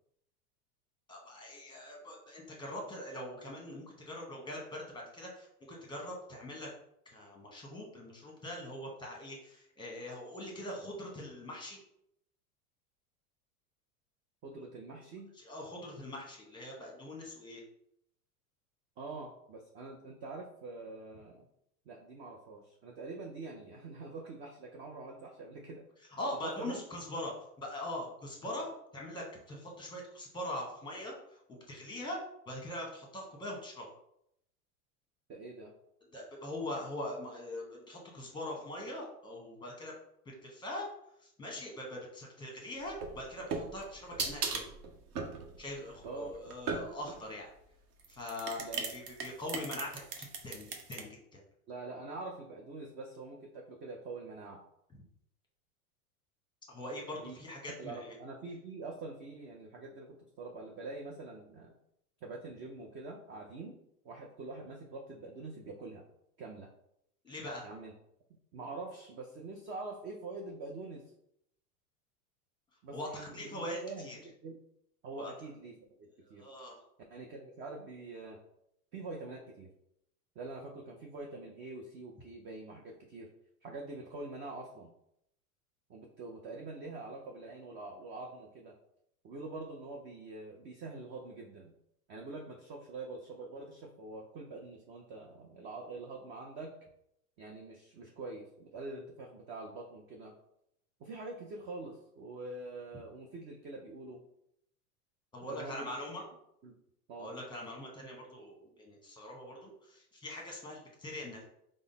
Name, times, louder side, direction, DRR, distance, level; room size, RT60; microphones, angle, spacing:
voice 1, 1.1-6.7 7.1-11.8 15.4-17.6 26.2-27.3 27.6-31.4 31.7-32.2 32.5-33.8 36.1-39.9 40.3-40.8 41.4-44.6 45.6-47.5 48.1-50.0 50.4-51.4 56.7-58.1 67.2-67.7 72.9-74.2 75.1-75.3 76.2-76.8 105.3-106.2 107.2-111.4, left 1 dB, 10° left, -1 dB, 1.0 m, -42 dB
voice 2, 14.4-15.3 19.0-21.5 21.9-25.8 26.4-26.8 35.3-35.7 46.0-46.3 48.6-48.9 51.7-54.6 57.1-57.4 57.8-61.7 62.2-63.8 64.0-66.0 66.4-66.7 67.6-67.9 68.5-71.0 72.8-74.6 75.0-76.5 77.1-78.4 78.9-79.7 80.4-83.3 83.6-84.9 85.9-88.7 89.2-91.7 92.1-96.7 97.4-100.3 101.0-104.2 105.4-105.9 106.6-106.7 107.1-107.3, right 3 dB, 25° right, 1 dB, 0.4 m, -45 dB
sound 1, 42.9-47.2 48.0-51.0, right 5 dB, 80° right, 0.8 m, -38 dB
3.7 x 2.0 x 3.9 m, 0.76 s
hypercardioid pair, 105°, 46 cm